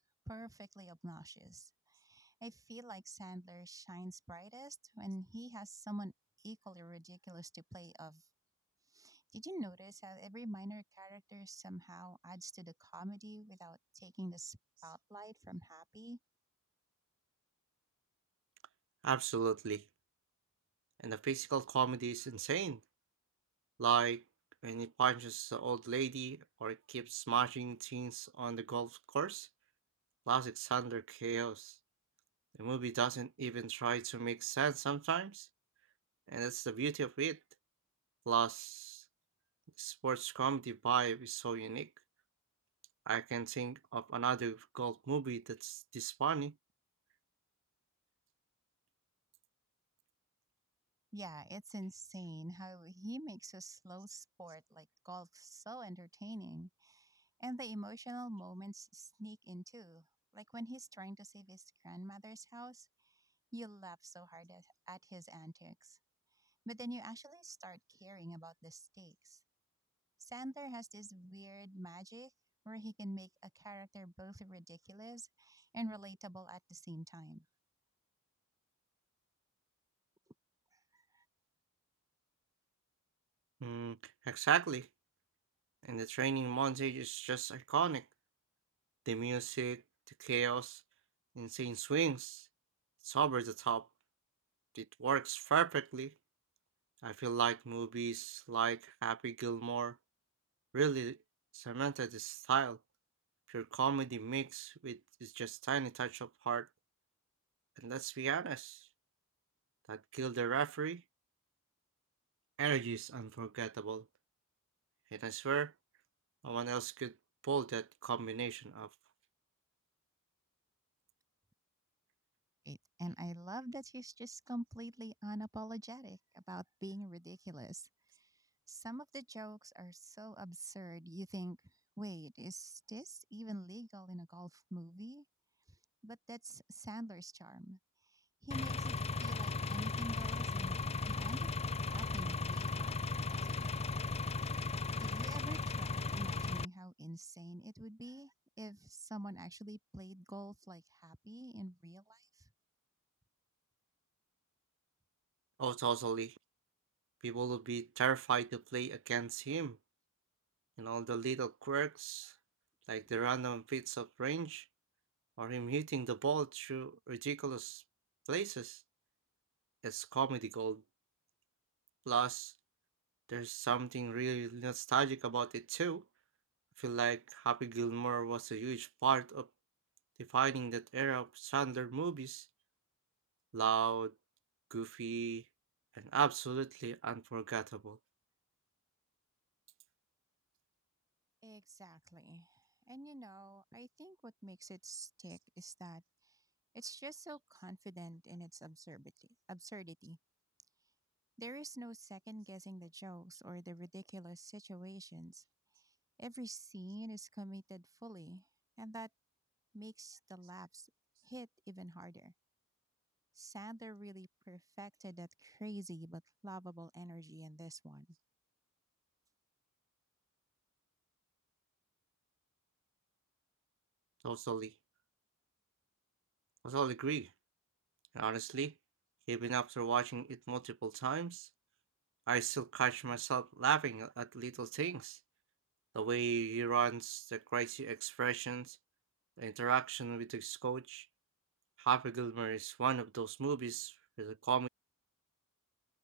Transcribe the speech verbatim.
perfectly obnoxious. I feel like Sandler shines brightest when he has someone equally ridiculous to play of. Did you notice how every minor character somehow adds to the comedy without taking the spotlight from Happy? Absolutely. And the physical comedy is insane. Like when he punches the old lady or keeps smashing things on the golf course. Classic Thunder chaos. The movie doesn't even try to make sense sometimes, and that's the beauty of it. Plus, the sports comedy vibe is so unique. I can think of another golf movie that's this funny. Yeah, it's insane how he makes a slow sport like golf so entertaining. And the emotional moments sneak in too. Like when he's trying to save his grandmother's house, you laugh so hard at, at his antics. But then you actually start caring about the stakes. Sandler has this weird magic where he can make a character both ridiculous and relatable at the same time. Mm, exactly. And the training montage is just iconic. The music, the chaos, insane swings. It's over the top. It works perfectly. I feel like movies like Happy Gilmore really cemented this style. Pure comedy mixed with is just tiny touch of heart. And let's be honest, that killed the referee. Energy is unforgettable. And I swear, no one else could pull that combination off. It, and I love that he's just completely unapologetic about being ridiculous. Some of the jokes are so absurd, you think, wait, is this even legal in a golf movie? But that's Sandler's charm. He makes it feel like anything goes, and you end up laughing really hard. Did you ever try imagining how insane it would be if someone actually played golf like Happy in real life? Oh, totally. People would be terrified to play against him. And all the little quirks, like the random fits of range, or him hitting the ball through ridiculous places, it's comedy gold. Plus, there's something really nostalgic about it too. I feel like Happy Gilmore was a huge part of defining that era of Sandler movies. Loud, goofy, and absolutely unforgettable. Exactly. And you know, I think what makes it stick is that it's just so confident in its absurdity. Absurdity. There is no second guessing the jokes or the ridiculous situations. Every scene is committed fully, and that makes the laughs hit even harder. Sandler really perfected that crazy but lovable energy in this one. Totally. Totally agree. And honestly, even after watching it multiple times, I still catch myself laughing at little things. The way he runs, the crazy expressions, the interaction with his coach. Happy Gilmore is one of those movies where the comedy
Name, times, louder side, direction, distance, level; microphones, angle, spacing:
voice 1, 0.3-6.1 6.4-8.2 8.9-16.2 51.1-60.1 60.3-62.9 63.5-66.0 66.7-69.4 70.2-72.3 72.7-77.5 80.9-81.2 122.6-128.3 128.7-131.6 132.0-135.2 136.0-137.8 138.1-140.8 141.1-141.5 141.8-143.7 145.0-152.5 191.4-196.4 196.7-199.1 199.5-200.2 201.4-205.4 205.8-205.9 206.2-208.5 208.8-209.1 209.7-210.9 211.2-212.3 213.4-218.1, right 1 dB, 15° right, 2.0 m, -48 dB
voice 2, 19.0-19.8 21.0-22.8 23.8-24.2 24.6-29.5 30.3-31.7 32.6-35.5 36.3-37.4 38.3-39.0 39.8-41.9 43.1-46.5 83.6-84.0 84.3-84.9 85.9-88.0 89.1-89.8 90.2-90.8 91.4-92.4 93.0-93.9 94.8-96.1 97.0-100.0 100.7-101.2 101.5-102.8 103.5-106.7 107.8-108.8 109.9-111.0 112.6-114.0 115.1-115.7 116.4-117.1 117.4-118.9 155.6-156.3 157.2-159.8 160.8-162.3 162.9-164.6 165.4-167.8 168.3-168.8 169.8-170.8 172.1-172.5 173.3-176.0 176.8-179.5 180.2-182.4 183.5-184.1 184.7-185.4 186.0-188.0 224.2-224.7 226.6-227.3 228.1-228.7 229.3-231.5 232.3-235.2 235.9-238.8 239.4-241.1 241.8-244.7, right 7 dB, 60° right, 0.5 m, -35 dB
Engine, 138.5-146.7, left 3 dB, 30° left, 0.8 m, -36 dB
head